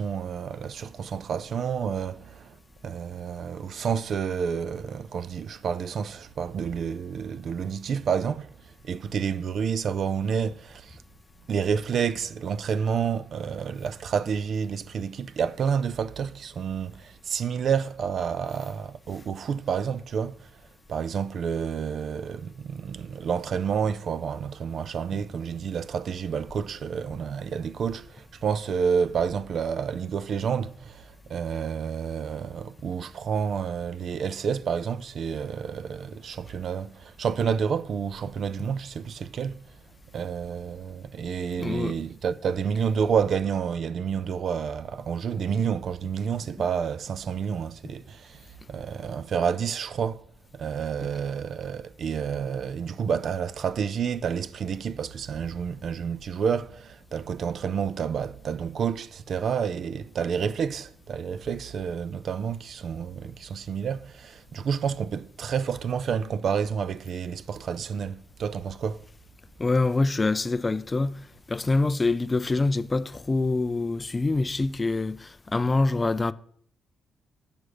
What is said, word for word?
euh, la surconcentration, euh, euh, au sens, euh, quand je dis, je parle des sens, je parle de, l'e- de l'auditif par exemple, écouter les bruits, savoir où on est, les réflexes, l'entraînement, euh, la stratégie, l'esprit d'équipe, il y a plein de facteurs qui sont similaires à- au, au foot par exemple, tu vois. Par exemple, euh, l'entraînement, il faut avoir un entraînement acharné. Comme j'ai dit, la stratégie, bah, le coach, euh, on a, il y a des coachs. Je pense euh, par exemple à League of Legends, euh, où je prends euh, les L C S par exemple, c'est euh, championnat, championnat d'Europe ou championnat du monde, je sais plus c'est lequel. Euh, et Euh, les, t'as, t'as des millions d'euros à gagner, en- il y a des millions d'euros à- en jeu, des millions. Quand je dis millions, c'est pas cinq cents millions, hein, c'est euh, un fer à dix, je crois. Euh, et, euh, et du coup, bah, tu as la stratégie, tu as l'esprit d'équipe parce que c'est un jeu, un jeu multijoueur. Tu as le côté entraînement où tu as, bah, t'as ton coach, et cetera. Et tu as les réflexes, t'as les réflexes euh, notamment qui sont, euh, qui sont similaires. Du coup, je pense qu'on peut très fortement faire une comparaison avec les, les sports traditionnels. Toi, t'en penses quoi? Ouais, en vrai, je suis assez d'accord avec toi. Personnellement, sur les League of Legends, j'ai pas trop suivi, mais je sais que à un moment, je regardais un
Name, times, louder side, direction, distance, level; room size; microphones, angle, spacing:
voice 1, 0.0-2.6 2.8-11.0 11.5-20.5 20.9-39.6 40.1-50.2 50.5-69.0, right 7 dB, 55° right, 0.4 m, -29 dB
voice 2, 41.6-42.0 47.8-47.9 51.0-51.1 69.6-71.2 71.5-76.3, left 3 dB, 25° left, 0.3 m, -25 dB
8.7 x 4.8 x 6.4 m
cardioid pair, 90°, 0 cm